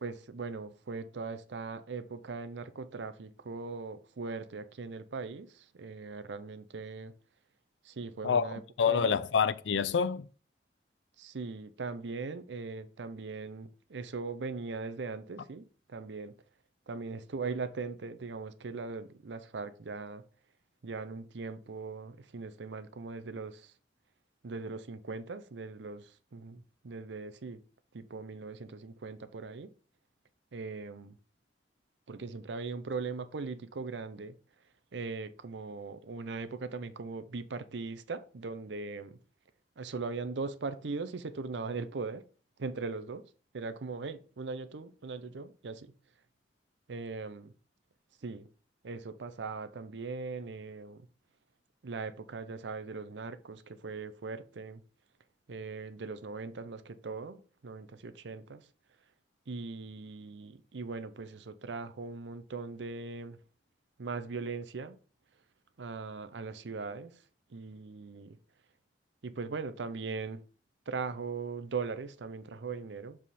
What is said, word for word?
pues bueno, fue toda esta época de narcotráfico fuerte aquí en el país. Eh, realmente sí, fue una Oh, todo lo de época. las FARC y eso. Sí, también, eh, también eso venía desde antes, sí, también, también estuvo ahí latente, digamos que la- las FARC ya llevan un tiempo, si no estoy mal, como desde los, desde los cincuenta, desde los, mm, desde, sí, tipo mil novecientos cincuenta por ahí, eh, porque siempre había un problema político grande, eh, como una época también como bipartidista, donde solo habían dos partidos y se turnaban el poder entre los dos. Era como, hey, un año tú, un año yo, y así. Em, sí, eso pasaba también. Eh, la época, ya sabes, de los narcos, que fue fuerte, eh, de los noventas más que todo, noventas y ochentas. Y, y bueno, pues eso trajo un montón de más violencia a, a las ciudades y, y pues bueno, también trajo dólares, también trajo dinero.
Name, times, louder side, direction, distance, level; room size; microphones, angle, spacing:
voice 1, 0.0-7.1 7.8-8.6 8.9-9.2 11.2-16.3 16.9-20.2 20.8-23.7 24.4-27.6 27.9-29.7 30.5-31.2 32.1-34.3 34.9-39.2 39.8-42.2 42.6-43.2 43.5-45.9 46.9-47.5 48.2-48.5 48.8-51.1 51.8-54.8 55.5-58.7 59.5-63.4 64.0-65.0 65.8-67.2 67.5-68.4 69.2-70.4 70.9-73.2, right 4 dB, 80° right, 0.6 m, -40 dB
voice 2, 8.2-10.3, left 6 dB, 80° left, 0.4 m, -27 dB
7.4 x 3.7 x 4.1 m
head